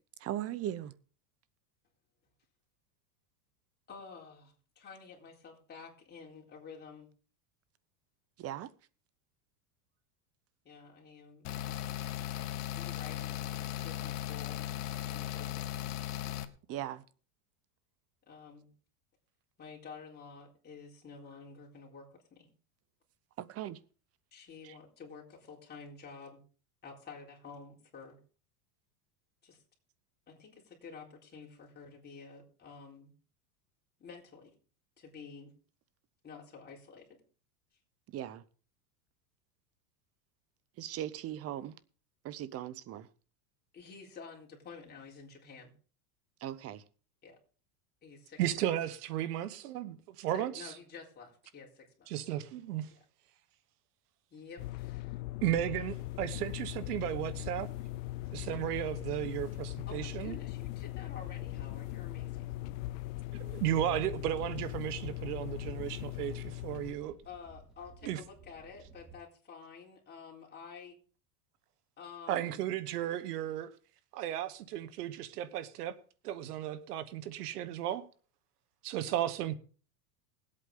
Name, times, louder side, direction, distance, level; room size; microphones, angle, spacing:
voice 1, 0.2-0.9 8.4-8.7 16.7-17.0 23.4-23.8 24.6-24.7 38.1-38.4 40.8-41.8 42.2-43.1 46.4-46.8, right 12 dB, 30° right, 0.8 m, -39 dB
voice 2, 3.9-7.1 10.6-12.1 12.7-15.9 18.3-18.7 19.6-22.5 24.3-26.4 26.8-28.2 29.4-29.6 30.3-33.1 34.0-34.5 35.0-35.5 36.2-37.2 43.7-45.7 47.2-47.4 48.0-48.4 50.3-52.1 52.9-53.0 54.3-55.2 59.9-62.5 67.2-71.0 72.0-72.6 79.1-79.2, left 5 dB, 20° left, 3.8 m, -50 dB
sound 1, 11.4-16.4, left 12 dB, 85° left, 1.4 m, -37 dB
voice 3, 48.4-50.5 52.1-52.9 55.4-57.7 58.3-60.4 63.3-67.2 68.0-68.2 72.3-73.7 74.1-76.0 76.2-78.0 78.8-79.6, right 12 dB, 85° right, 1.3 m, -34 dB
sound 2, 54.6-67.0, left 17 dB, 65° left, 0.6 m, -40 dB
sound 3, 56.0-69.2, right 2 dB, ahead, 3.6 m, -57 dB
20.0 x 8.4 x 3.7 m
supercardioid pair, 135°, 45 cm